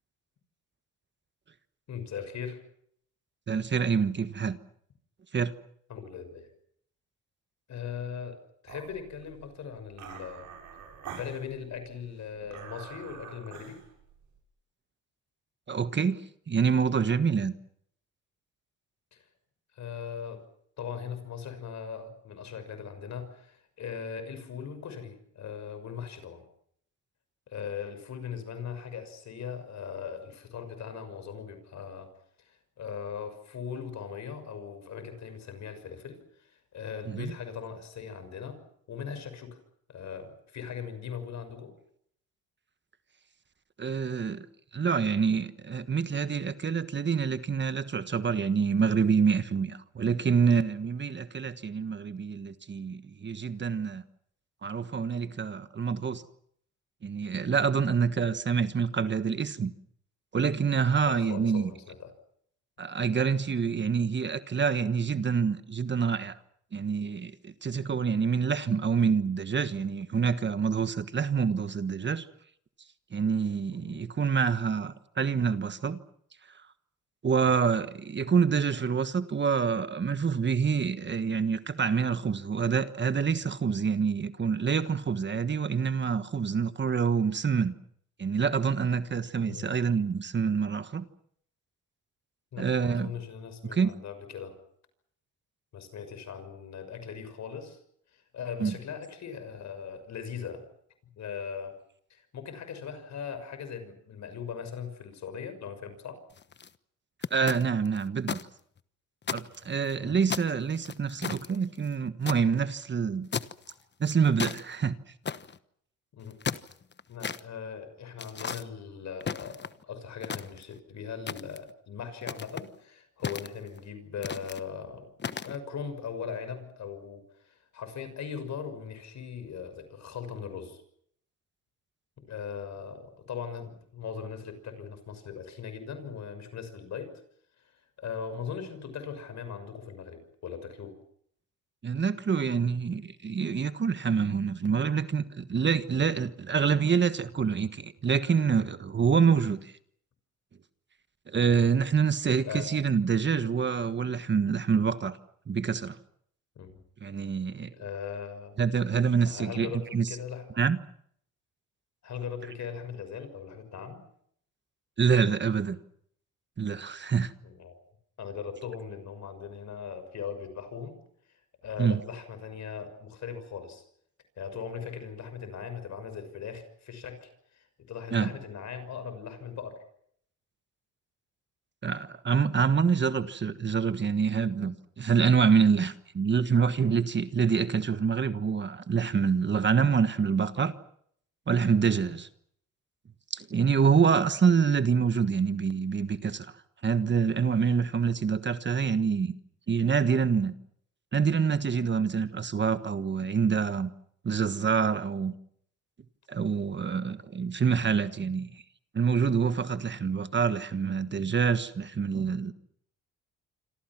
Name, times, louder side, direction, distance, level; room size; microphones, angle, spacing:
voice 1, 1.9-2.6 5.9-6.5 7.7-8.4 8.6-10.5 11.2-13.8 19.1-19.2 19.8-20.4 20.8-26.4 27.5-32.1 32.4-38.6 38.9-39.6 39.9-41.7 61.0-62.1 73.7-74.0 89.5-89.8 92.5-94.6 95.7-97.8 98.1-100.7 101.2-101.8 102.1-106.2 110.0-110.2 113.7-113.8 116.1-116.4 117.1-125.1 125.4-130.8 132.2-137.1 137.6-137.7 138.0-141.0 151.5-151.7 152.4-152.7 156.6-156.8 157.8-158.6 159.2-160.5 162.0-164.0 167.4-167.8 168.2-171.0 171.3-173.8 174.4-179.8, left 7 dB, 65° left, 6.3 m, -39 dB
voice 2, 3.5-4.6 5.3-5.5 15.7-16.2 16.5-17.5 37.1-37.3 43.8-44.5 44.7-54.0 54.6-56.2 57.0-59.7 60.3-61.7 62.8-66.4 66.7-72.3 73.1-76.0 77.2-87.7 88.2-91.0 92.6-93.1 93.7-93.9 98.6-98.8 107.3-108.4 109.3-113.3 114.0-114.9 141.8-149.7 151.3-155.2 155.5-156.0 157.0-157.7 158.6-160.2 160.6-160.8 165.0-165.8 166.6-167.3 171.8-172.0 178.1-178.3 181.8-190.7 191.5-192.3 193.3-196.5 196.8-199.3 199.7-200.5 201.1-203.9 204.2-205.3 206.3-208.5 208.9-212.5, right 6 dB, 35° right, 1.5 m, -26 dB
sound 1, 8.7-14.4, right 7 dB, 75° right, 7.8 m, -46 dB
sound 2, 106.3-106.7 107.2-108.4 108.8-108.9 109.2-109.9 110.3-112.4 113.3-113.7 114.1-114.6 115.3-115.6 116.2-117.4 118.2-118.6 119.2-119.8 120.2-120.8 121.3-121.7 122.2-122.7 123.2-123.8 124.2-124.6 125.2-125.6, left 6 dB, 35° left, 1.2 m, -35 dB
27.0 x 27.0 x 6.1 m
cardioid pair, 90°, 30 cm